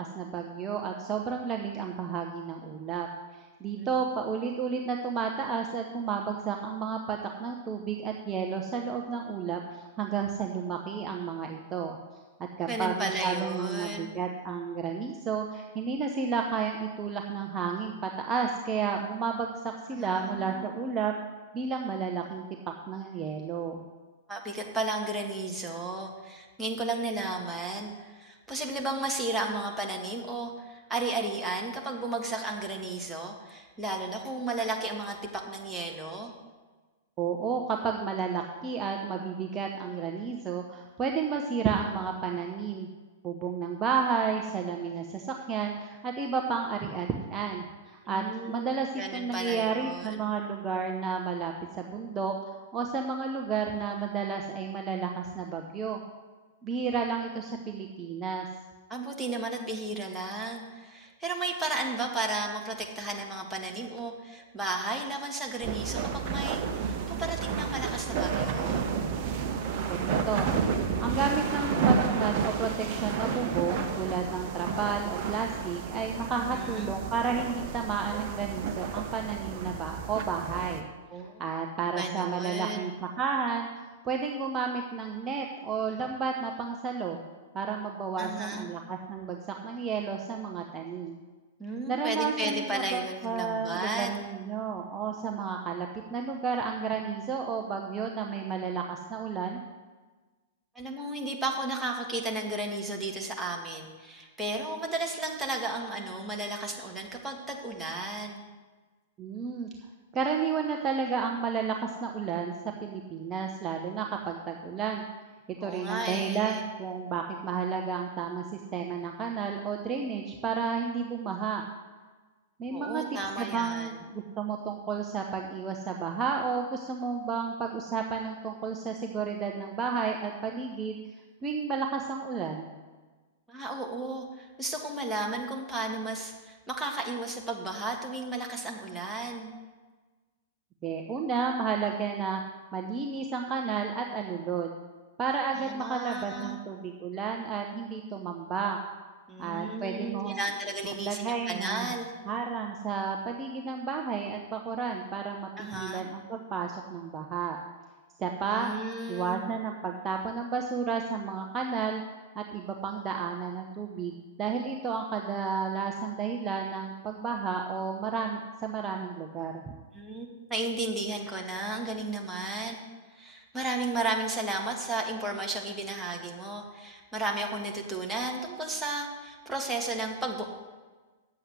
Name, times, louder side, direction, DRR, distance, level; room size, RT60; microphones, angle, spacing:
voice 1, 0.0-3.1 3.3-12.0 12.6-21.1 21.5-22.4 22.9-23.8 37.2-42.9 43.2-56.0 56.6-58.5 69.9-83.7 84.0-87.2 87.5-89.4 89.6-91.2 91.9-99.6 109.2-109.7 110.1-112.5 112.8-115.0 115.6-121.6 122.6-123.0 123.4-131.0 131.4-132.7 140.8-142.4 142.7-144.7 145.2-148.8 149.4-150.4 150.8-151.9 152.2-157.6 158.2-158.7 159.1-162.0 162.3-169.6, right 6 dB, 25° right, 2 dB, 0.9 m, -32 dB
voice 2, 12.7-14.1 19.9-20.9 24.3-36.3 48.0-48.7 49.0-50.3 58.9-68.8 76.4-76.9 81.1-81.4 82.0-82.9 88.2-88.7 91.6-94.1 100.8-108.4 115.6-116.7 122.7-124.0 133.5-139.5 145.6-146.6 149.3-152.1 155.6-156.1 158.4-159.4 169.9-172.8 173.1-180.5, right 2 dB, 5° right, -1 dB, 1.8 m, -34 dB
sound 1, 65.6-80.8, right 6 dB, 45° right, 1.0 m, -31 dB
9.6 x 7.7 x 6.2 m, 1.3 s
figure-of-eight pair, 105°, 0 cm